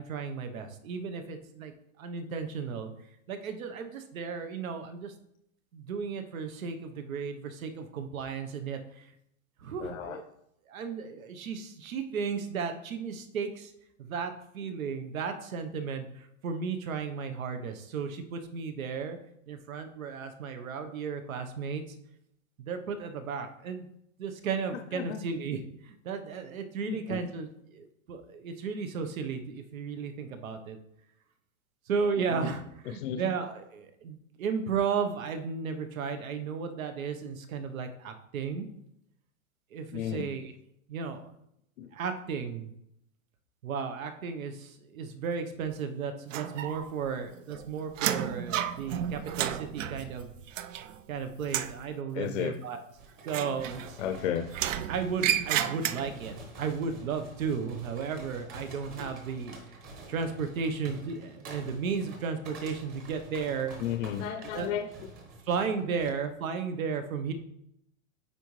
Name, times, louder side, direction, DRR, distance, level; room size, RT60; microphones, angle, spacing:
voice 1, 0.0-2.9 3.3-5.1 5.7-9.1 9.6-10.2 10.7-13.7 14.0-19.2 19.5-21.8 22.6-30.8 31.9-38.7 39.7-40.5 40.9-41.2 41.9-42.7 43.6-50.3 51.1-52.8 53.2-54.0 54.9-59.6 60.1-63.7 64.5-64.7 65.5-67.3, right 6 dB, 90° right, 7 dB, 1.1 m, -34 dB
voice 2, 9.8-10.2 24.9-25.2 26.9-27.2 32.3-32.5 32.9-33.2 39.9-40.3 41.8-41.9 52.1-52.6 54.0-54.5 63.8-64.9, left 9 dB, 65° left, 6 dB, 0.6 m, -33 dB
sound 1, 46.3-47.1 47.4-51.1 51.4-51.8 53.2-54.1 54.5-56.3, right 10 dB, 70° right, 0.6 m, -32 dB
sound 2, 53.0-66.1, right 2 dB, 20° right, 1.0 m, -48 dB
9.0 x 4.2 x 3.2 m, 0.76 s
supercardioid pair, 165°, 40 cm